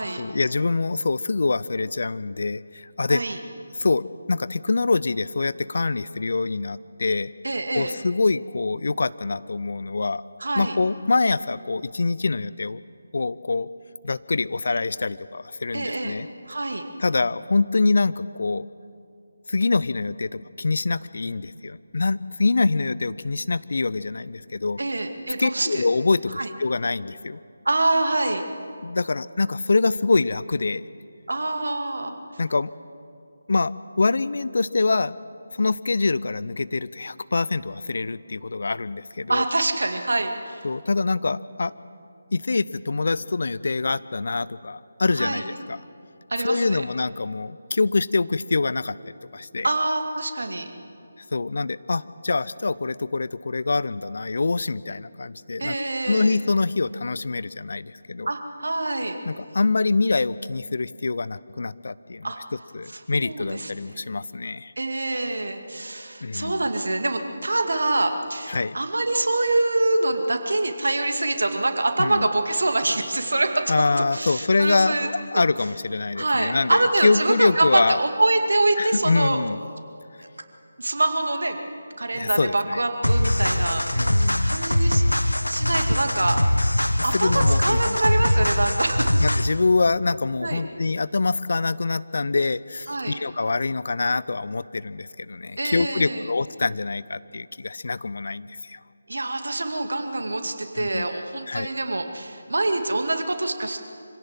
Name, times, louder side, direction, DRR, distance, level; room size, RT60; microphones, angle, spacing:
voice 1, 0.2-3.2 3.7-7.3 7.7-10.2 10.6-12.8 13.1-13.7 14.0-16.3 17.0-18.7 19.5-24.8 25.4-27.4 28.8-30.8 32.4-32.7 33.5-35.2 35.5-39.4 40.6-41.7 42.3-45.8 46.4-49.7 51.3-55.8 56.1-58.3 59.2-62.3 62.7-64.7 66.2-66.6 68.5-68.8 72.0-72.3 73.7-78.0 78.8-79.6 82.1-82.8 83.9-84.7 87.1-88.3 89.2-98.8 100.8-101.1 101.5-101.7, left 3 dB, 55° left, 18 dB, 0.5 m, -25 dB
voice 2, 7.4-7.9 10.4-10.8 15.7-16.2 16.5-16.8 24.8-25.8 26.4-26.5 27.7-28.4 31.3-32.1 39.3-40.6 45.1-45.4 46.3-46.8 49.6-50.7 55.6-56.4 58.3-59.2 62.2-62.4 63.1-63.7 64.8-73.7 74.1-75.1 75.3-75.4 76.2-79.4 80.8-81.6 82.0-86.4 87.0-89.1 90.4-90.6 92.9-93.2 95.6-96.3 99.1-103.8, right 2 dB, 65° right, 5 dB, 2.2 m, -25 dB
sound 1, 83.0-89.6, left 1 dB, 85° left, 0.8 m, -22 dB
25.0 x 17.0 x 7.6 m, 2.5 s
figure-of-eight pair, 155°, 0 cm